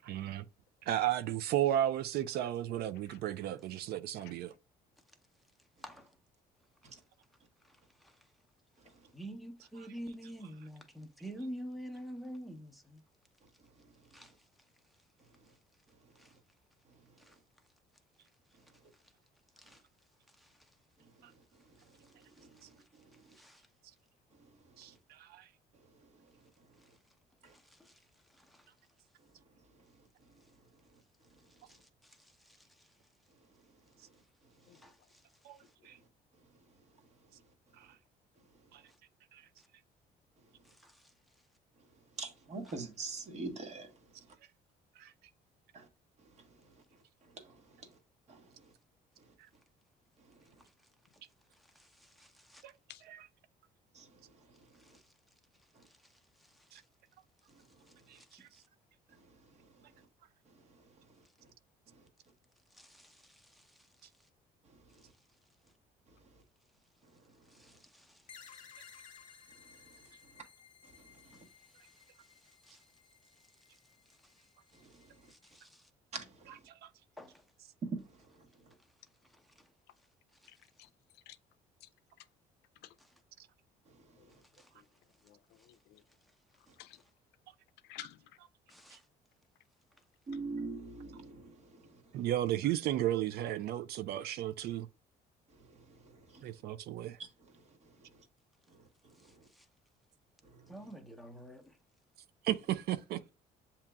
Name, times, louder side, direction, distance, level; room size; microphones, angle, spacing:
voice 1, 0.1-0.5 0.8-4.5 21.2-21.3 24.8-25.5 35.4-35.6 35.8-36.0 37.8-37.9 38.7-38.8 39.3-39.4 45.0-45.1 52.6-52.7 56.7-56.8 58.1-58.5 76.8-76.9 88.9-89.0 92.1-94.9 96.4-97.2 102.4-103.2, right 12 dB, 70° right, 0.4 m, -34 dB
voice 2, 4.2-4.6 34.7-35.1 35.8-35.9 52.9-53.0 80.5-81.4 81.8-81.9 82.2-82.3 82.7-83.0 84.2-84.4 84.7-86.0 86.5-87.0 87.8-88.4, left 13 dB, 85° left, 0.4 m, -54 dB
voice 3, 5.8-6.2 7.6-8.3 9.1-13.0 14.1-14.5 15.5-15.6 16.1-16.4 17.2-17.4 19.6-19.8 20.3-20.7 21.8-22.9 23.3-23.7 24.8-24.9 26.8-27.0 27.5-28.7 31.5-33.0 34.6-35.7 38.9-39.0 39.6-39.7 40.6-41.1 50.6-50.7 51.1-51.2 51.5-52.7 54.7-55.1 55.6-56.9 57.6-58.6 62.7-64.3 64.9-65.2 67.4-68.6 71.3-71.4 71.8-72.9 73.3-75.9 77.2-77.5 79.5-79.7 80.4-80.5 84.4-84.7 85.6-85.7 88.7-89.1 99.1-99.7 100.7-101.8, equal, ahead, 0.7 m, -51 dB
voice 4, 8.8-9.1 13.4-14.4 15.2-15.6 15.9-16.4 16.8-17.4 18.5-18.9 19.6-19.8 21.0-23.4 24.3-25.0 25.7-27.0 27.4-27.6 29.2-31.8 33.3-34.9 35.6-37.9 38.3-38.9 40.4-40.7 41.7-44.4 45.7-45.9 46.2-48.0 48.3-48.7 49.2-49.6 50.2-50.7 53.9-55.0 55.7-55.9 57.5-58.2 59.1-60.1 60.4-61.5 61.8-62.1 64.6-65.1 65.6-65.7 66.0-66.4 67.0-67.8 69.5-70.4 70.8-71.5 74.7-75.3 76.1-76.7 77.8-78.8 83.8-84.4 86.7-86.8 90.3-92.3 95.5-96.6 97.2-98.3 98.7-99.5 100.4-100.9 102.5-102.6, right 3 dB, 40° right, 1.2 m, -50 dB
sound 1, 68.3-75.5, left 7 dB, 50° left, 1.1 m, -58 dB
7.3 x 2.8 x 2.3 m
cardioid pair, 110°, 17 cm